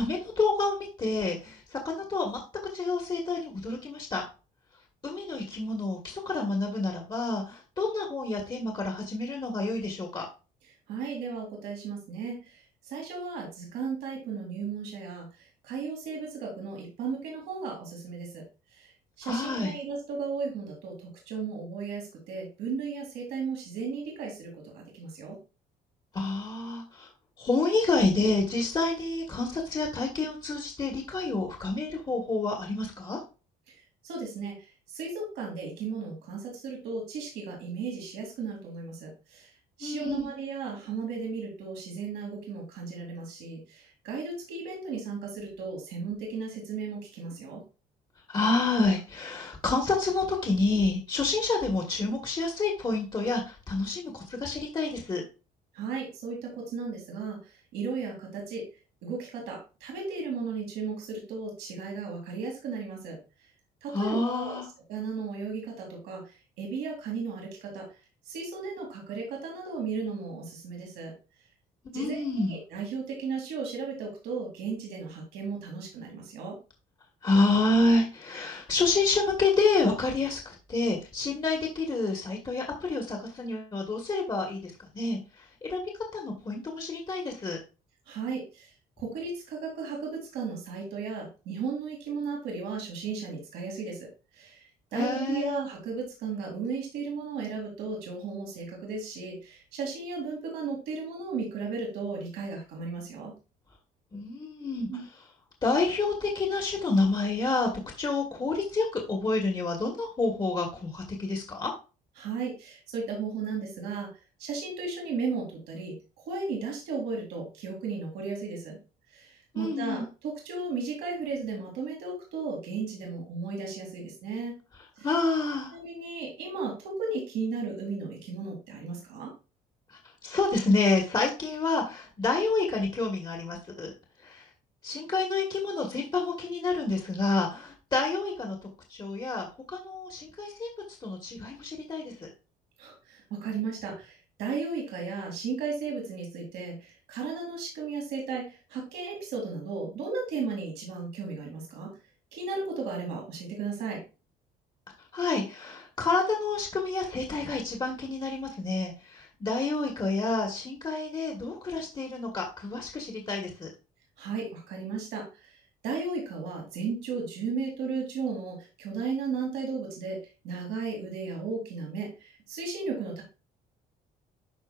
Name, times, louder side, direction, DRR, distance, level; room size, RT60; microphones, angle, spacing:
voice 1, 0.0-2.4 2.7-4.2 5.0-10.2 19.2-19.7 26.1-27.1 27.4-33.2 39.8-40.3 48.3-55.2 63.9-64.7 71.9-72.6 77.2-85.8 86.1-87.6 94.9-95.5 104.1-105.1 105.6-107.7 108.0-111.7 119.5-120.0 125.0-125.8 129.9-133.9 134.2-134.4 134.8-138.6 138.9-140.7 141.0-142.3 155.1-163.7, left 3 dB, 25° left, 1 dB, 1.3 m, -28 dB
voice 2, 10.9-15.3 15.6-18.4 18.7-18.9 19.2-25.4 33.7-33.8 34.0-39.5 39.8-47.6 55.7-58.6 59.0-63.2 63.8-64.6 64.9-66.2 66.6-67.9 68.3-71.1 71.9-76.6 88.1-88.7 89.0-94.1 94.3-94.6 94.9-103.3 104.9-105.0 112.2-114.1 114.4-118.8 119.1-124.5 125.0-125.1 125.7-129.3 142.8-151.9 152.3-154.0 164.2-165.6 165.8-170.2 170.4-173.2, right 4 dB, 85° right, -1 dB, 2.6 m, -35 dB
12.0 x 4.3 x 2.4 m, 0.33 s
cardioid pair, 110°, 17 cm